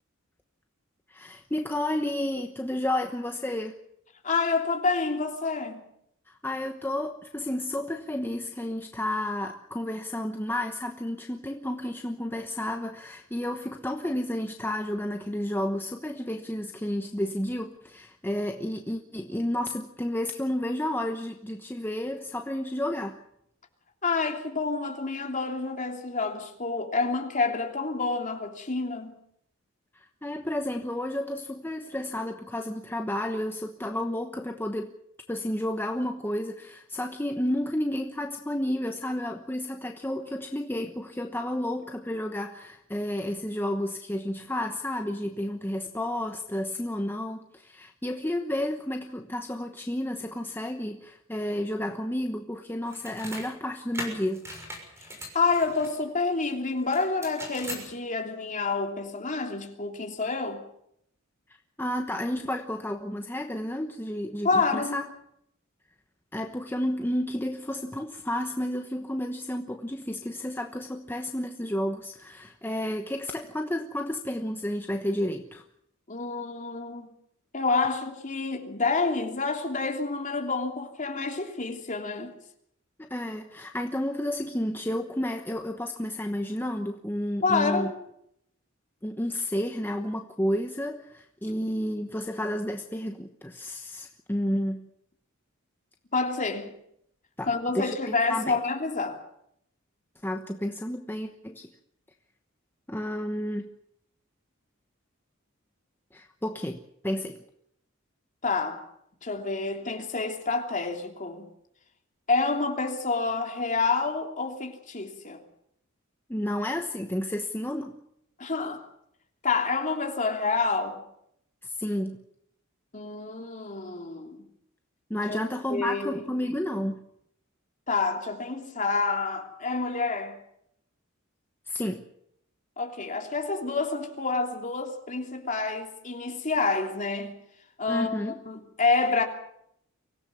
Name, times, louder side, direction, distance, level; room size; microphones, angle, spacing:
voice 1, 1.1-3.8 6.3-23.2 29.9-34.9 35.3-54.4 61.8-65.1 66.3-75.6 83.0-87.9 89.0-94.9 97.4-98.6 100.2-101.7 102.9-103.7 106.1-107.4 116.3-118.0 121.6-122.2 125.1-127.0 131.7-132.0 137.9-138.4, left 1 dB, 10° left, 1.1 m, -31 dB
voice 2, 4.2-5.9 24.0-29.2 55.3-60.7 64.4-65.0 76.1-77.1 77.5-82.3 87.4-87.9 96.1-96.8 97.5-99.2 108.4-108.8 109.2-111.5 112.3-115.4 118.4-118.8 119.4-121.0 122.9-124.4 125.3-125.4 125.7-126.4 127.9-130.4 132.8-137.4 137.8-139.2, left 4 dB, 40° left, 3.1 m, -28 dB
sound 1, 52.9-53.5 53.9-55.9 56.9-57.8, equal, 15° right, 6.3 m, -39 dB
24.5 x 17.0 x 7.2 m
head